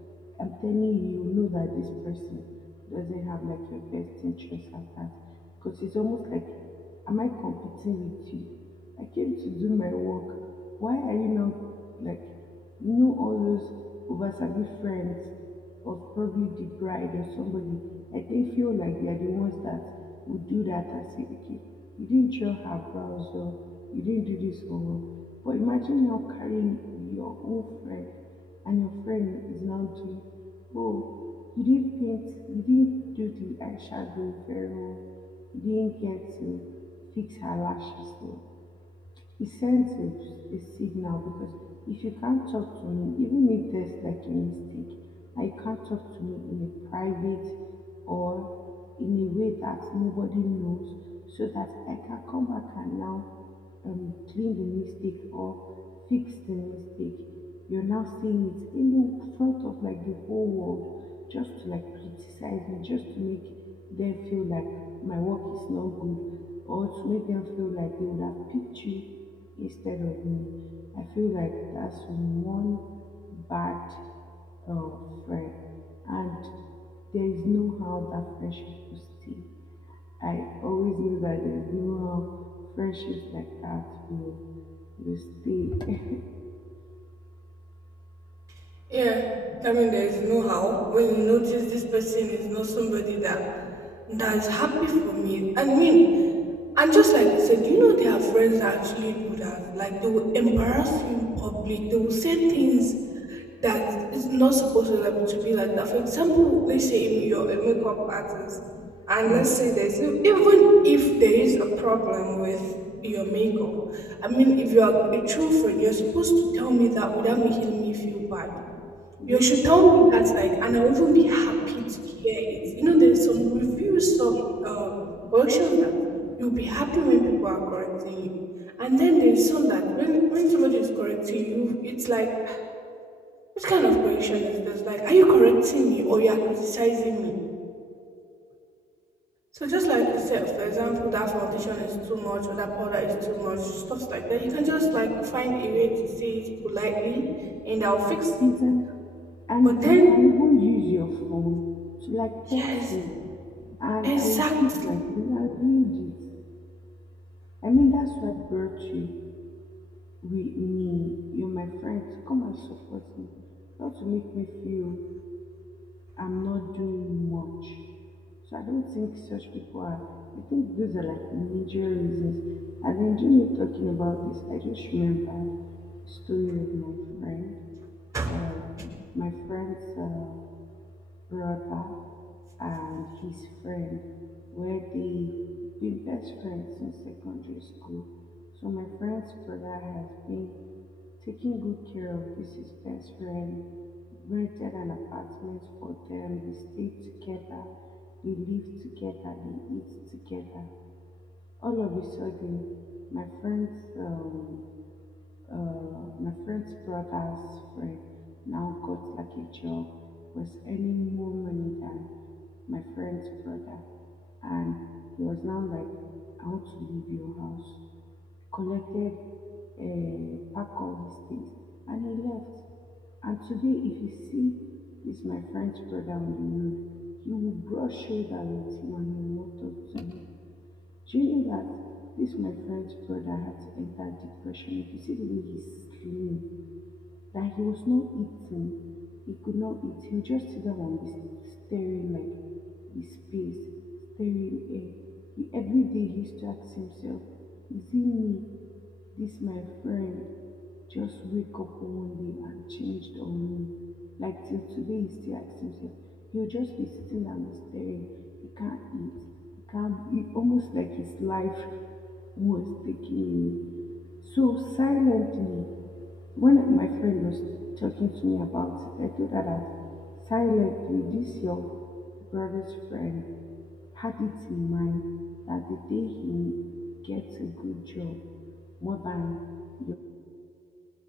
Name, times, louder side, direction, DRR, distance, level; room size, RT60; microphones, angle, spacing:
voice 1, 0.4-2.5 2.9-5.2 5.6-6.5 7.1-8.5 9.0-10.3 10.8-11.6 12.0-12.2 12.8-13.7 14.1-15.3 15.8-17.9 18.1-19.9 20.3-21.6 22.0-23.6 23.9-25.1 25.4-28.1 28.6-30.2 30.7-31.1 31.6-35.0 35.5-36.7 37.2-38.4 39.4-41.5 41.9-44.9 45.3-47.5 48.1-48.5 49.0-50.9 51.3-53.3 53.8-55.6 56.1-57.2 57.7-60.9 61.3-63.5 63.9-64.7 65.0-66.3 66.7-69.1 69.6-70.5 70.9-72.8 73.3-74.0 74.6-75.5 76.0-76.5 77.1-79.5 79.9-82.3 82.8-84.4 85.0-86.2 89.4-89.7 90.0-93.9 94.5-94.6 95.3-95.7 96.4-96.6 97.6-97.7 98.3-102.9 103.2-103.4 104.1-104.3 105.0-108.9 109.3-110.2 111.4-113.1 113.6-114.2 115.3-115.4 116.0-116.2 116.7-118.9 119.2-119.5 120.4-120.8 121.6-122.8 123.4-124.0 124.6-125.4 125.9-126.4 126.8-126.9 127.4-127.5 140.1-147.7 148.1-149.0 149.5-151.7 152.0-153.4 153.7-156.2 157.6-159.2 160.2-163.3 163.8-165.0 166.2-167.8 168.5-170.1 170.3-175.6 176.0-177.6 178.3-180.4 181.3-182.0 182.6-184.1 184.5-185.4 185.8-188.1 188.6-190.5 191.3-193.6 194.2-196.9 197.2-197.7 198.2-200.7 201.6-202.7 203.1-204.7 205.5-208.0 208.5-209.9 210.3-212.1 212.7-213.8 214.4-214.8 215.2-215.9 216.4-217.8 218.5-219.2 219.8-221.5 221.9-222.5 223.2-224.7 225.0-226.8 227.2-230.3 231.1-231.7 232.2-236.5 237.3-238.8 239.3-241.1 241.4-242.3 242.9-243.6 244.2-244.9 245.4-247.2 247.7-248.5 249.1-250.3 250.9-253.7 254.2-255.9 256.3-258.1 258.4-259.2 259.7-261.7 262.4-263.6 264.2-265.7 266.4-267.4 267.8-269.7 270.2-271.7 272.3-273.3 273.9-275.0 275.5-276.6 277.0-278.2 278.8-279.4 279.8-279.9, left 3 dB, 25° left, 4 dB, 1.8 m, -31 dB
voice 2, 88.9-89.2 89.6-93.4 94.1-96.0 96.7-102.9 103.3-103.8 104.1-108.5 109.1-112.6 113.0-115.0 115.3-118.5 119.3-124.9 125.3-125.9 126.4-128.3 128.8-132.6 133.6-137.3 139.6-145.9 146.2-147.2 147.6-148.4 149.6-150.0 152.6-152.8 154.0-154.5 178.1-178.3, right 2 dB, 20° right, 0 dB, 6.2 m, -22 dB
29.0 x 23.5 x 4.9 m, 2.5 s
cardioid pair, 110°, 17 cm